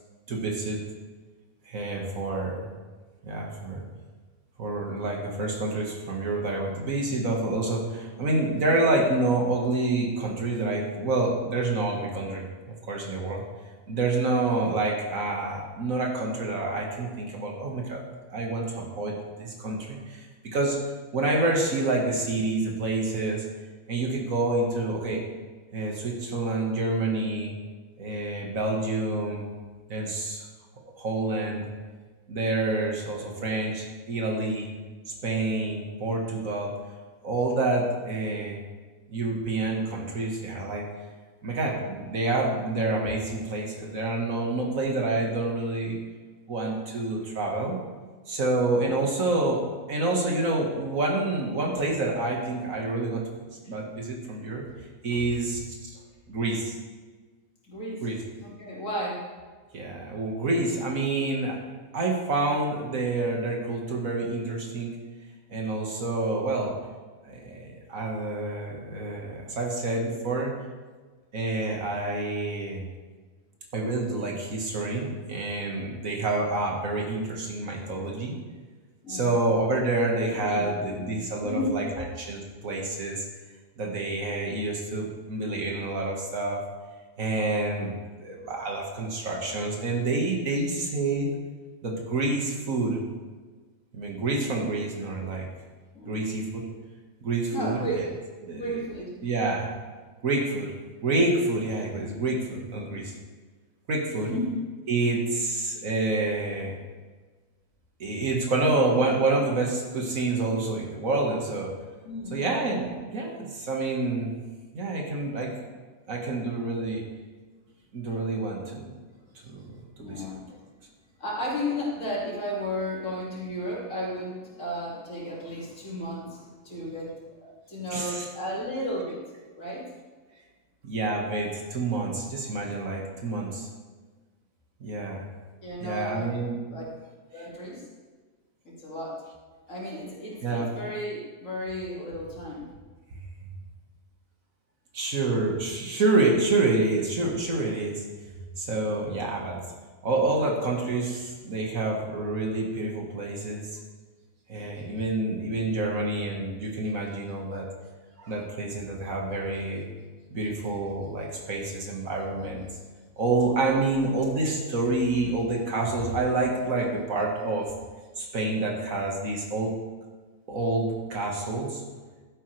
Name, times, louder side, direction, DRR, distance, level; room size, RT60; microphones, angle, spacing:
voice 1, 0.3-0.8 1.7-2.7 3.2-3.9 4.6-13.4 13.9-18.0 18.3-20.8 21.1-23.4 23.9-25.2 25.7-27.6 28.0-29.5 29.9-30.4 31.0-31.7 32.3-34.7 35.1-36.7 37.2-38.6 39.1-40.9 41.4-46.0 46.5-47.8 48.3-54.7 55.0-55.9 56.3-56.8 58.0-58.2 59.7-61.6 61.9-65.0 65.5-66.7 67.2-70.5 71.3-72.8 73.7-78.4 79.1-81.9 82.2-83.3 83.8-86.6 87.2-87.9 88.2-91.3 91.8-93.0 93.9-95.5 96.0-96.7 97.2-98.1 98.4-98.8 99.2-99.7 100.2-100.7 101.0-103.1 103.9-104.3 104.9-106.8 108.0-111.7 112.3-114.4 114.7-115.5 116.1-117.0 117.9-119.0 119.4-120.3 127.9-128.2 130.8-133.7 134.8-135.2 135.8-136.6 140.4-140.7 143.4-143.5 144.9-148.0 148.6-149.6 150.0-153.8 154.5-157.7 158.2-159.9 160.3-162.6 163.2-167.7 168.2-169.7 170.5-171.8, right 2 dB, 75° right, 0 dB, 2.0 m, -28 dB
voice 2, 55.1-55.5 57.7-58.1 58.4-59.3 79.0-79.3 80.4-81.2 81.4-81.8 95.9-96.2 97.5-98.1 98.5-99.2 104.1-104.6 112.0-112.4 120.0-120.4 121.2-127.1 127.4-129.2 129.5-129.9 135.6-136.3 136.7-136.8 137.3-137.8 138.6-139.2 139.7-142.7, equal, 70° left, -5 dB, 2.9 m, -33 dB
12.0 x 9.9 x 3.3 m, 1.4 s
omnidirectional pair, 1.4 m